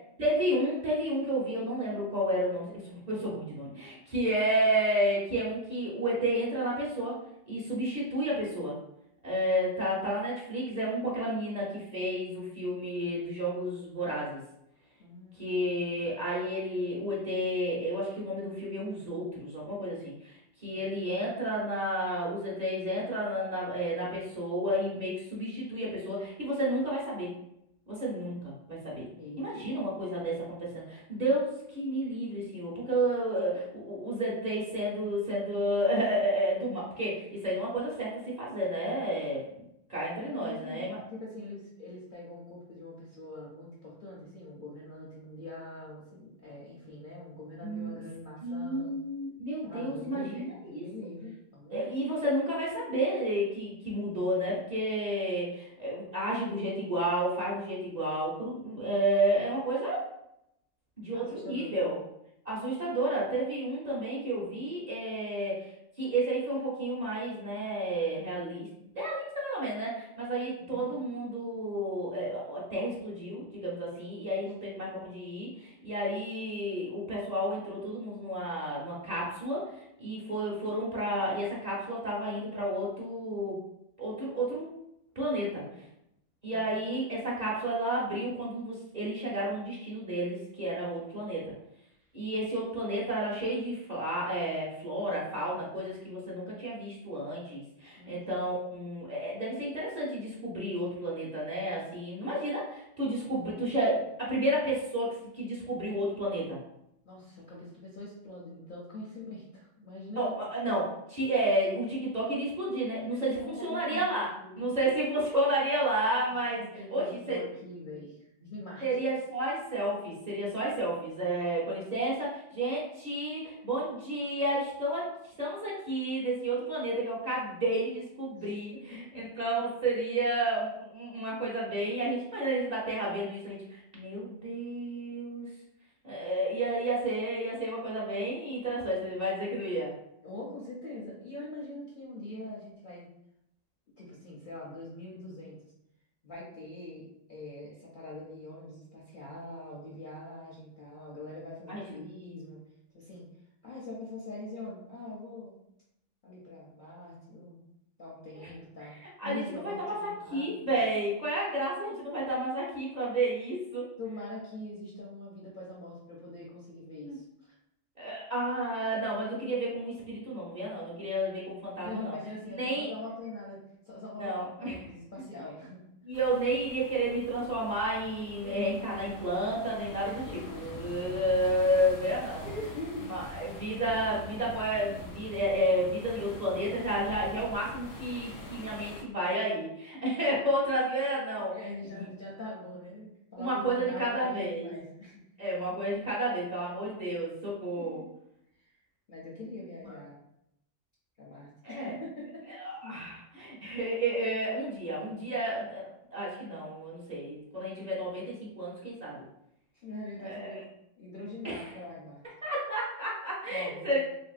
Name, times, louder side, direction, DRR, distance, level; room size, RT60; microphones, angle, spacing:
voice 1, 0.2-7.1 7.5-8.7 9.2-14.4 15.4-27.3 27.9-29.1 29.4-39.4 39.9-41.0 47.6-47.9 48.4-50.9 51.7-60.0 61.0-62.0 62.4-68.7 68.9-83.6 84.0-84.7 85.2-85.5 86.4-91.5 92.1-106.6 110.2-114.3 114.6-116.6 116.9-117.4 118.8-125.1 125.4-135.5 136.0-139.9 151.7-152.0 159.2-163.9 167.1-167.2 168.0-172.1 172.6-172.9 174.2-174.8 176.0-180.2 180.5-182.4 183.0-191.6 191.8-192.1 193.4-194.7 195.4-198.0 199.8-199.9 201.6-201.9 202.6-209.2 210.2-210.5 211.4-211.7 212.4-214.0, right 1 dB, 35° right, -7 dB, 0.8 m, -31 dB
voice 2, 15.0-15.6 20.7-20.9 29.1-29.6 33.5-33.8 40.2-40.8 41.1-49.0 49.6-51.9 61.1-61.9 70.6-70.9 74.3-74.5 85.4-85.9 86.5-86.7 98.0-98.2 107.0-110.5 113.2-114.6 116.5-118.9 128.7-129.0 140.2-143.1 144.0-145.5 146.2-152.6 152.9-153.3 153.6-155.6 156.2-157.6 158.0-158.9 159.2-160.8 164.0-167.6 171.8-173.6 173.9-175.8 178.4-178.6 178.9-179.1 180.0-180.8 182.4-183.1 191.5-195.2 197.7-198.1 198.6-198.7 199.1-200.2 201.2-202.4 202.8-202.9 209.8-210.6 211.0-212.2 213.5-214.0, left 2 dB, 50° left, -5 dB, 0.6 m, -43 dB
sound 1, 176.1-189.0, left 1 dB, 80° left, 1.0 m, -44 dB
3.1 x 2.6 x 2.4 m, 0.80 s
omnidirectional pair, 1.3 m